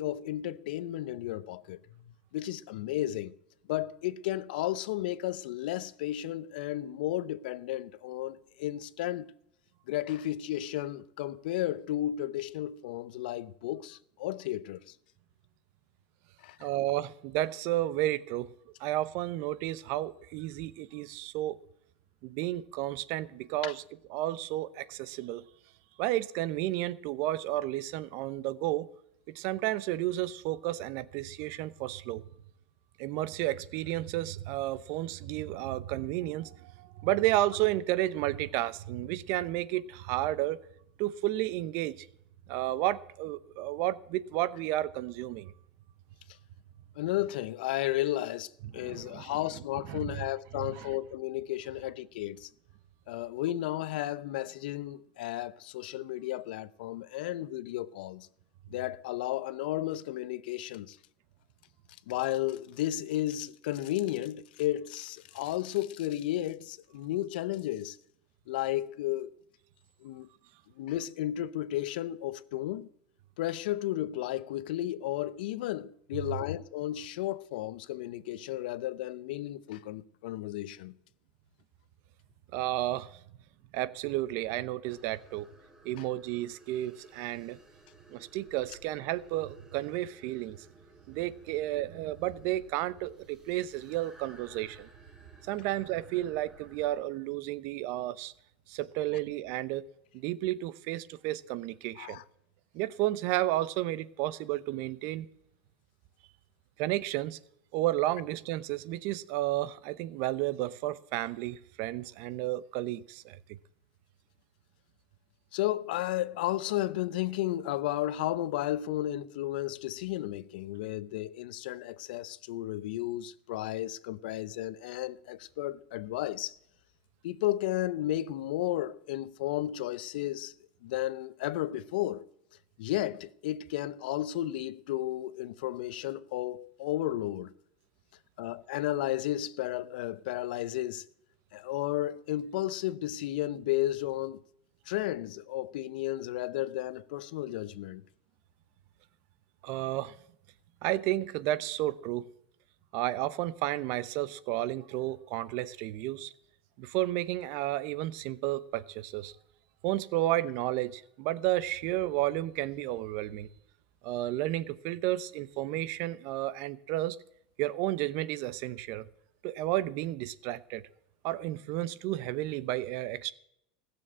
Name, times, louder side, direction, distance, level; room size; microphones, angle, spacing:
voice 1, 0.0-1.8 2.3-3.3 3.7-9.3 9.9-14.9 16.4-16.6 23.6-23.7 47.0-52.5 53.1-58.3 58.7-61.0 62.1-68.0 68.5-69.3 70.0-70.3 70.8-72.9 73.4-81.0 102.0-102.2 115.5-126.6 127.2-130.5 130.8-132.2 132.8-137.5 138.4-141.1 141.5-144.4 144.9-148.0, left 14 dB, 75° left, 0.7 m, -33 dB
voice 2, 16.6-18.5 18.8-21.6 22.2-23.8 24.1-25.4 26.0-28.9 29.3-32.2 33.0-40.6 41.0-42.1 42.5-45.5 48.8-49.3 49.9-50.3 50.7-50.9 82.5-83.1 83.7-85.5 85.8-87.6 88.1-90.7 91.1-94.9 95.5-98.3 98.7-99.8 100.1-102.2 102.7-105.3 106.8-107.4 107.7-113.4 149.6-150.1 150.8-152.2 152.9-156.3 156.8-159.3 159.8-163.5 164.0-167.2 167.6-169.1 169.4-170.8 171.2-173.3, right 15 dB, 55° right, 0.8 m, -32 dB
sound 1, 84.9-97.0, right 2 dB, 10° right, 2.4 m, -58 dB
16.0 x 7.1 x 7.8 m
supercardioid pair, 125°, 5 cm